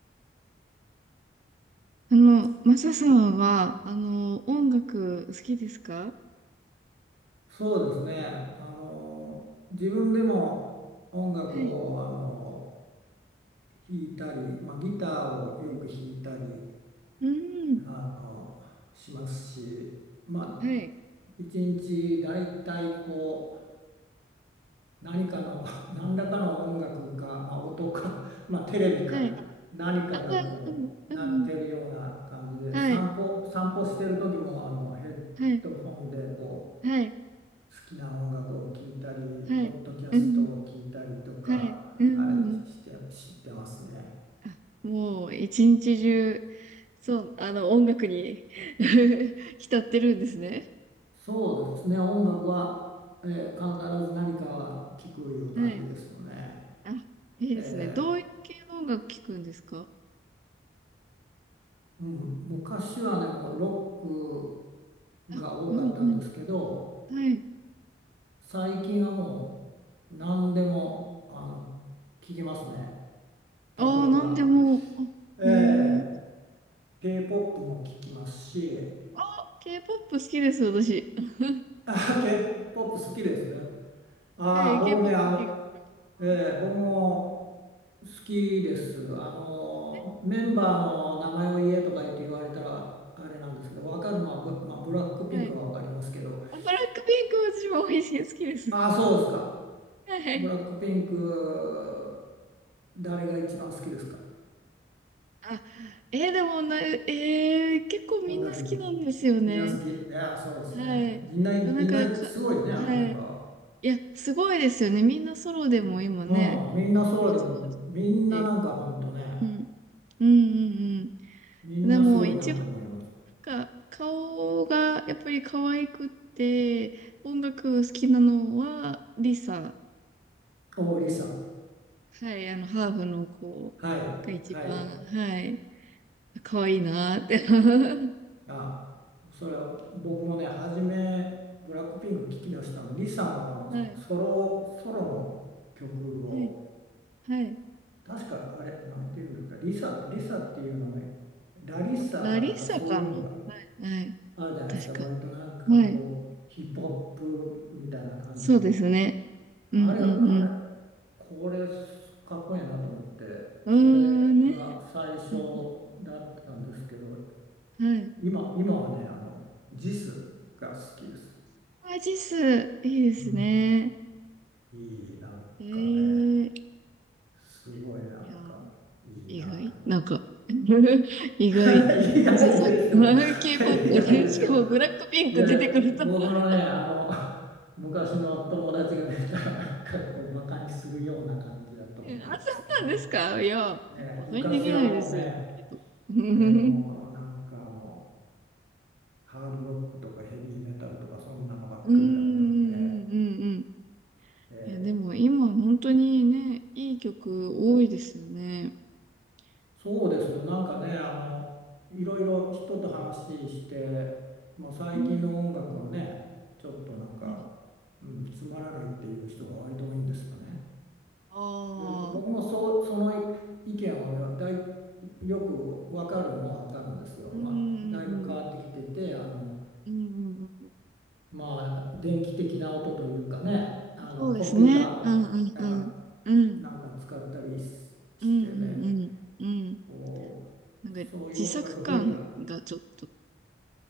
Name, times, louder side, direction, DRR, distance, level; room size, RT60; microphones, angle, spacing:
voice 1, 2.1-6.1 11.5-11.7 15.7-15.8 17.2-17.8 20.6-20.9 29.1-29.3 30.3-31.5 32.7-33.0 35.4-35.6 36.8-37.1 39.5-39.7 40.1-40.5 41.5-42.6 44.4-44.5 44.8-46.8 47.1-50.6 55.6-55.8 56.8-57.0 57.4-58.2 58.5-59.8 65.3-65.4 65.7-66.2 67.1-67.4 73.8-75.1 75.4-76.0 79.2-81.6 84.6-85.0 95.3-95.5 96.5-98.7 100.1-100.5 105.4-109.8 110.7-111.2 111.7-112.1 112.9-113.1 113.8-116.6 118.3-118.5 119.4-119.7 120.2-121.1 121.8-122.5 123.5-123.7 124.0-126.1 126.4-129.7 132.2-133.7 134.3-134.4 134.7-135.6 136.4-138.1 143.7-144.0 146.3-146.5 147.3-147.6 152.2-153.1 153.5-154.1 154.7-154.8 155.7-156.0 158.4-159.1 159.7-160.5 163.7-164.6 165.3-165.5 167.8-168.1 171.8-173.9 175.6-176.5 178.3-178.7 179.3-180.2 180.5-181.8 182.3-182.5 182.9-186.3 192.1-193.8 194.3-195.3 196.1-196.8 201.8-203.6 204.7-208.7 214.9-215.3 217.2-217.4 221.3-222.2 227.3-228.4 229.9-230.5 234.2-235.9 236.3-236.6 238.2-239.1 239.4-239.8 240.8-241.1 241.4-242.2 242.5-243.1, right 3 dB, 45° right, 14 dB, 0.4 m, -25 dB
voice 2, 7.5-9.4 9.7-10.6 11.1-12.6 13.9-16.6 17.8-19.9 20.3-20.6 21.4-23.6 25.0-29.3 29.7-30.7 31.1-35.2 35.6-36.6 37.7-41.7 42.1-42.4 42.9-44.1 51.2-52.7 53.2-56.6 57.5-58.1 62.0-64.5 65.3-66.8 68.5-69.5 70.1-71.0 71.3-71.7 72.2-72.9 73.8-74.4 75.4-76.1 77.0-78.9 81.9-83.7 84.4-85.5 86.2-87.3 88.0-92.9 93.2-96.7 98.7-99.5 100.3-102.2 102.9-104.2 108.3-108.8 109.5-113.4 116.2-119.4 121.6-123.1 130.7-131.4 133.8-134.2 134.5-134.8 138.5-138.7 139.2-141.3 141.6-145.3 145.8-146.5 148.1-151.1 151.6-153.3 154.4-156.1 156.5-158.7 159.8-160.5 161.2-161.9 162.3-163.4 163.8-167.2 168.2-170.2 170.6-171.2 173.2-173.4 174.7-175.5 175.7-176.3 177.5-178.7 179.0-179.8 181.5-184.8 185.3-187.5 187.8-192.4 192.7-193.0 193.9-195.4 196.3-198.0 199.3-202.2 202.6-202.9 204.5-204.8 209.8-211.5 211.9-214.1 214.6-216.2 216.6-217.4 218.0-220.6 221.8-223.3 223.7-224.7 225.0-229.6 231.3-233.7 234.0-235.1 235.6-235.8 236.6-237.7 238.4-238.8 239.9-240.4 241.1-242.2, equal, 80° right, 0 dB, 2.4 m, -31 dB
10.5 x 9.0 x 8.1 m, 1.3 s
head